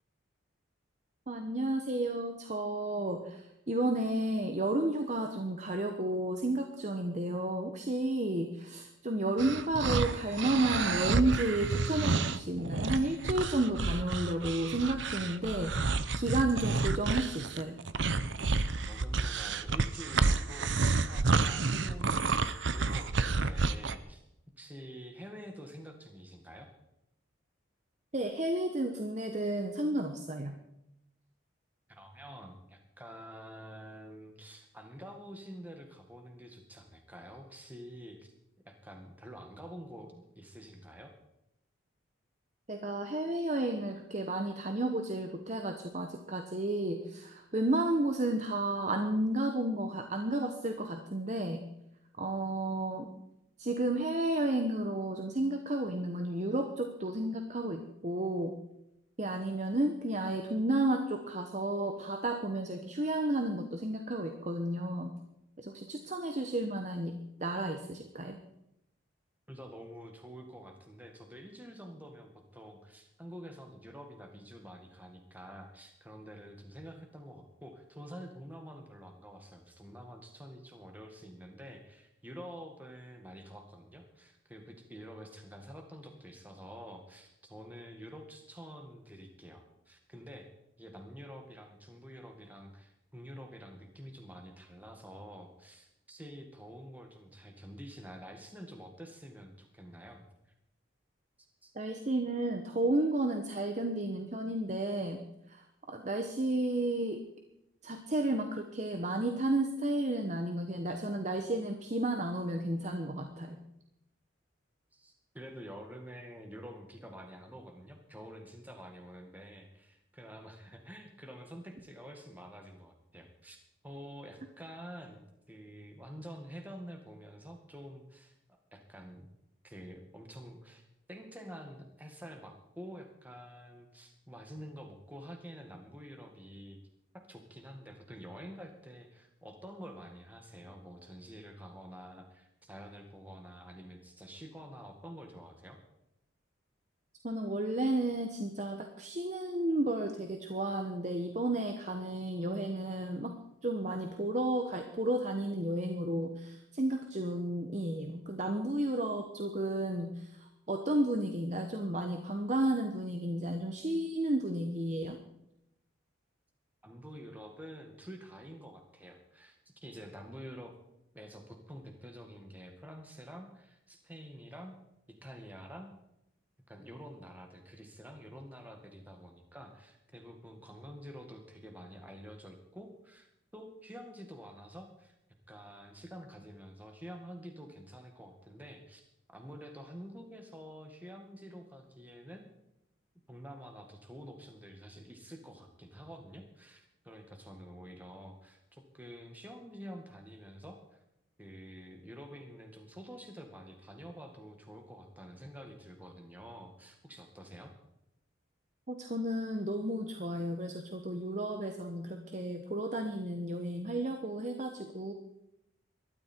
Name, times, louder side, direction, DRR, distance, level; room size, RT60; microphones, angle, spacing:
voice 1, 1.3-17.8 28.1-30.6 42.7-51.7 52.2-53.1 53.6-58.5 59.2-65.2 65.6-68.4 101.7-107.2 107.8-113.6 147.2-165.2 208.9-215.1, right 1 dB, 35° right, 5 dB, 1.1 m, -32 dB
sound 1, 9.4-24.0, right 4 dB, 70° right, 0.7 m, -30 dB
voice 2, 18.9-24.2 24.6-26.7 31.9-38.3 38.7-41.1 69.5-90.5 90.8-100.3 101.6-101.7 114.9-123.6 123.8-128.3 128.7-129.3 129.6-136.8 137.3-145.8 166.8-170.8 171.1-174.8 175.1-175.9 176.7-185.1 185.5-189.1 189.3-192.5 193.3-201.0 201.4-207.7, equal, 10° right, 3 dB, 1.9 m, -48 dB
20.5 x 13.0 x 4.5 m, 0.84 s
head